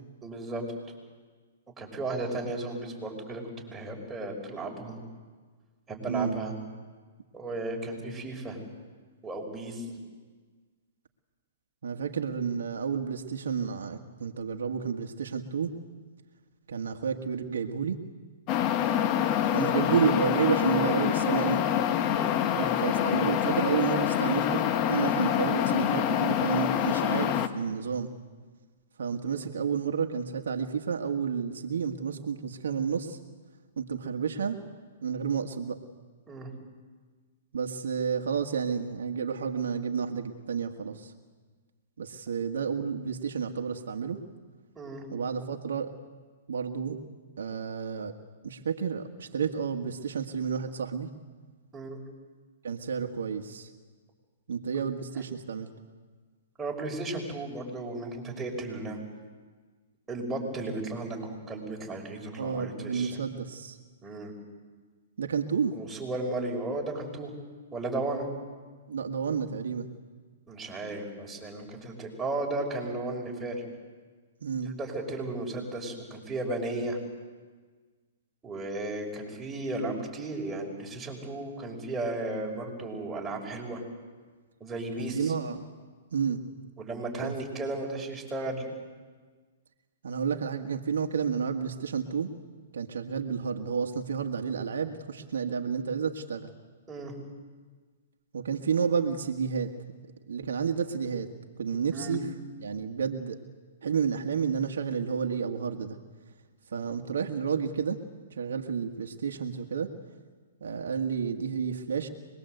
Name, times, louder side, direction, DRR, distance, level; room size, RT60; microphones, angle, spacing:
voice 1, 0.2-0.6 1.8-5.0 5.9-6.5 7.3-8.6 9.2-9.9 22.2-22.4 29.3-29.5 36.3-36.5 44.8-45.1 51.7-52.0 55.2-55.3 56.6-59.0 60.1-63.2 64.0-64.3 65.7-67.3 67.7-68.3 70.5-73.6 74.6-77.0 78.4-83.8 84.6-85.3 86.8-88.7 96.9-97.2 101.9-102.2, right 2 dB, 10° right, -1 dB, 5.9 m, -34 dB
voice 2, 11.8-15.7 16.7-18.0 19.5-21.6 22.5-28.1 29.0-33.2 33.8-34.6 35.0-35.8 37.5-41.1 42.0-44.2 45.1-45.9 46.5-47.0 47.4-48.1 48.4-51.1 52.6-53.7 54.5-55.7 62.4-63.8 65.2-65.8 68.9-69.9 74.4-74.7 85.1-85.6 86.1-86.4 87.2-87.3 90.0-92.3 92.7-96.5 98.3-99.7 100.3-101.3 101.6-102.2 102.6-103.4 103.8-106.0 106.7-108.0 108.4-109.9 110.6-112.1, right 6 dB, 80° right, 4 dB, 1.8 m, -30 dB
sound 1, 18.5-27.5, left 10 dB, 35° left, 1.5 m, -26 dB
25.5 x 21.5 x 8.1 m, 1.5 s
hypercardioid pair, 135°, 0 cm